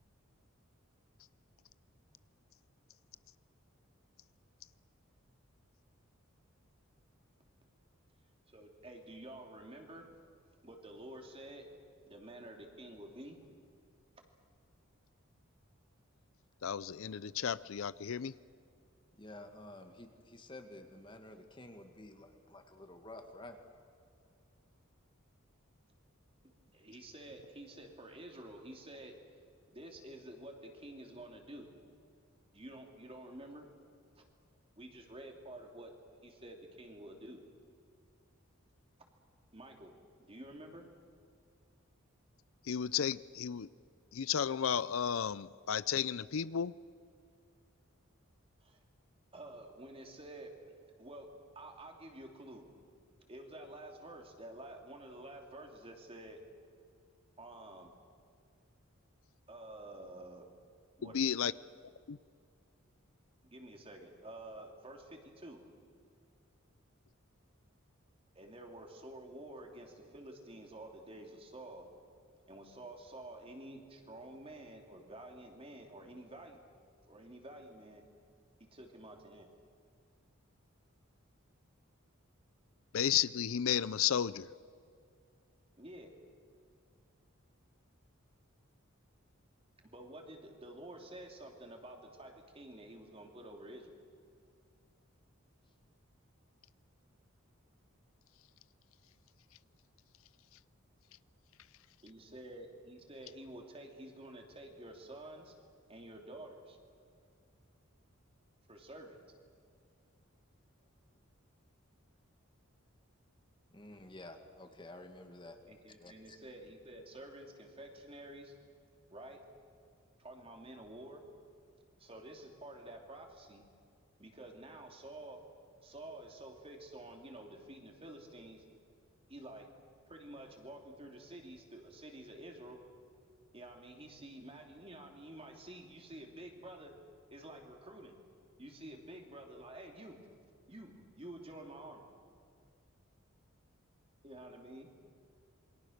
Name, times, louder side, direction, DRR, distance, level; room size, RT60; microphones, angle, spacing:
voice 1, 8.5-10.1 10.6-11.6 12.0-13.4 26.4-29.1 29.7-31.7 32.5-33.7 34.2-34.3 34.7-35.9 36.2-37.4 39.5-39.9 40.2-40.8 48.6-48.8 49.3-50.5 51.0-51.3 51.5-52.7 53.3-56.4 57.4-57.9 59.5-60.5 61.0-61.5 63.4-65.6 68.3-71.9 72.5-78.0 78.6-79.5 85.8-86.1 89.8-93.9 102.0-105.5 105.9-106.8 108.7-109.2 115.7-118.5 119.1-119.4 120.2-121.2 122.0-123.6 124.2-125.4 125.8-128.6 129.3-129.7 130.1-132.8 133.5-136.9 137.3-138.1 138.6-140.2 140.7-142.0 144.2-144.9, right 1 dB, 25° right, 3 dB, 3.0 m, -50 dB
voice 2, 16.6-18.3 42.6-43.7 44.1-46.7 61.0-61.5 62.1-62.2 82.9-84.5, left 8 dB, 75° left, 18 dB, 0.5 m, -33 dB
voice 3, 19.1-23.6 95.6-95.7 113.7-115.6 116.0-116.4, left 1 dB, 25° left, 6 dB, 2.0 m, -51 dB
27.5 x 23.0 x 6.6 m, 2.3 s
head